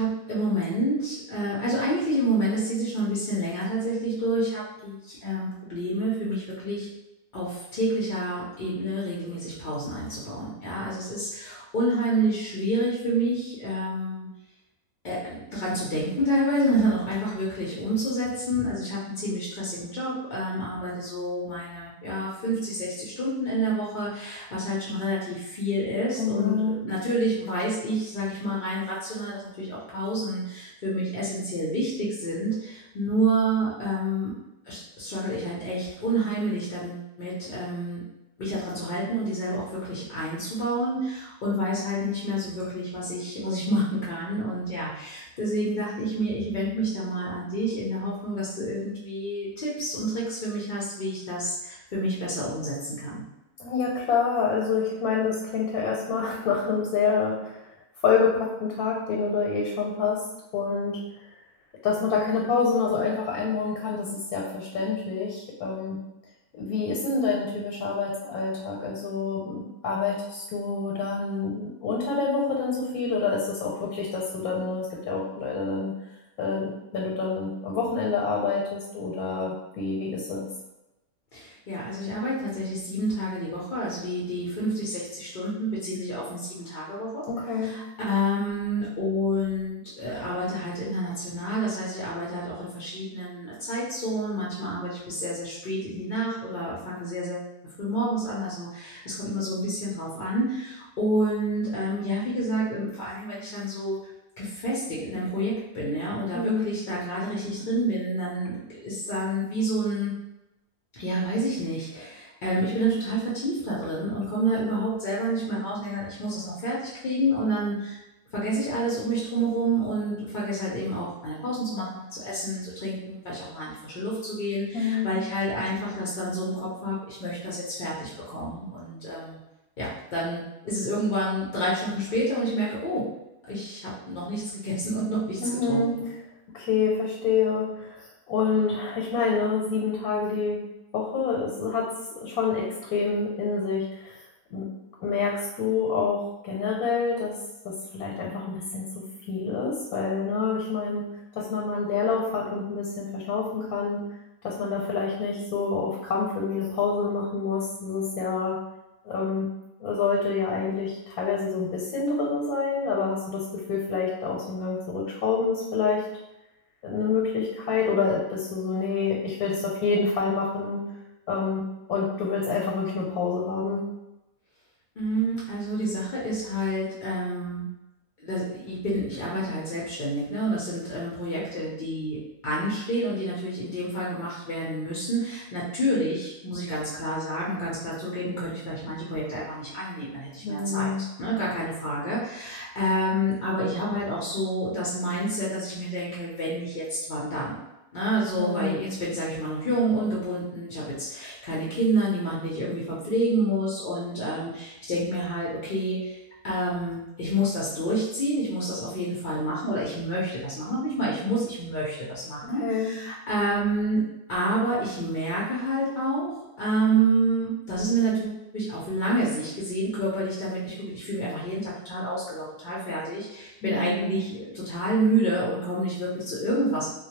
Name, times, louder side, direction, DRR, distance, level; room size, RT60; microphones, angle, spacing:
voice 1, 0.0-6.9 7.3-14.3 15.0-34.3 34.7-38.0 38.4-53.2 81.3-87.3 87.6-97.5 97.8-104.0 104.4-110.1 110.9-118.0 118.3-129.4 129.8-133.0 133.4-135.4 135.7-136.0 154.7-155.1 175.0-177.7 178.2-182.2 182.4-197.6 197.9-206.2 206.4-214.0 214.3-226.9, right 1 dB, 60° left, -6 dB, 0.5 m, -28 dB
voice 2, 26.2-26.8 53.6-57.6 58.0-60.2 60.5-61.0 61.8-66.0 66.5-75.9 76.4-80.5 87.3-87.8 106.3-106.7 124.7-125.1 135.4-136.0 136.5-140.6 140.9-141.9 142.2-144.1 144.5-144.7 145.0-147.3 147.6-151.0 151.4-154.0 154.4-158.6 159.0-159.5 159.8-163.4 163.7-166.0 166.8-170.8 171.3-171.6 171.9-173.8 190.4-191.1 198.4-198.9 212.6-212.9 223.6-224.2, left 5 dB, 90° left, -1 dB, 1.1 m, -27 dB
2.2 x 2.2 x 2.8 m, 0.95 s
omnidirectional pair, 1.5 m